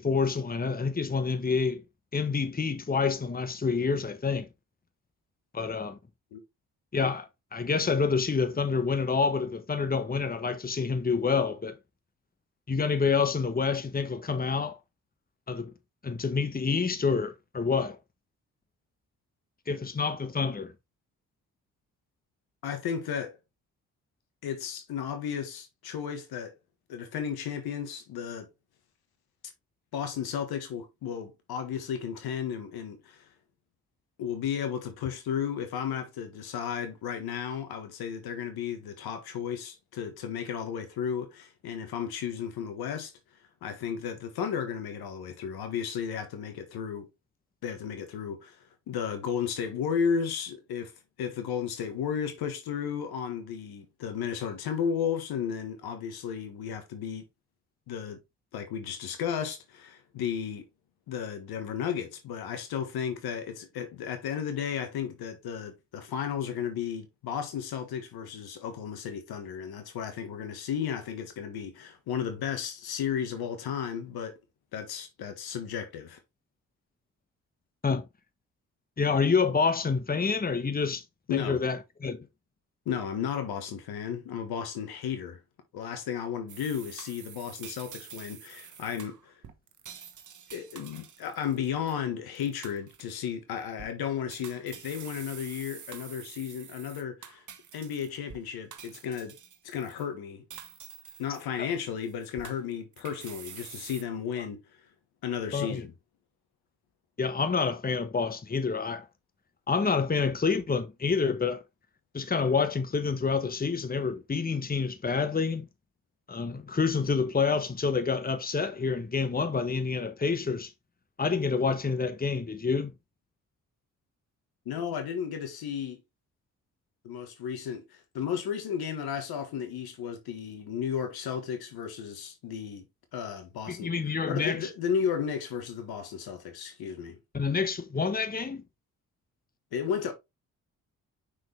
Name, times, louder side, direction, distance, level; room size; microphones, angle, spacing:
voice 1, 0.0-1.8 2.1-4.5 5.5-6.0 6.9-11.8 12.7-14.8 15.5-15.7 16.0-18.0 19.7-20.7 77.8-78.0 79.0-81.0 81.3-82.3 105.5-105.8 107.2-109.0 109.7-111.6 112.1-115.7 116.3-120.7 121.2-122.9 133.7-134.7 137.3-138.6, left 5 dB, 25° left, 1.2 m, -28 dB
voice 2, 22.6-23.4 24.4-26.5 26.9-28.5 29.9-33.2 34.2-43.1 43.6-47.1 47.6-48.6 48.9-50.9 51.2-57.2 57.9-58.2 58.5-60.7 61.1-74.4 74.7-76.2 81.3-81.6 82.8-85.4 85.7-89.4 90.5-97.4 97.7-99.4 99.6-100.4 101.2-104.6 105.2-105.9 124.6-126.0 127.0-132.8 133.1-137.2 139.7-140.1, left 8 dB, 75° left, 1.6 m, -34 dB
sound 1, 86.5-92.0 92.3-93.1 93.6-93.9 94.3-98.4 98.7-100.1 100.5-101.7 102.0-104.0, right 8 dB, 50° right, 1.2 m, -47 dB
5.8 x 4.9 x 3.3 m
supercardioid pair, 50°, 37 cm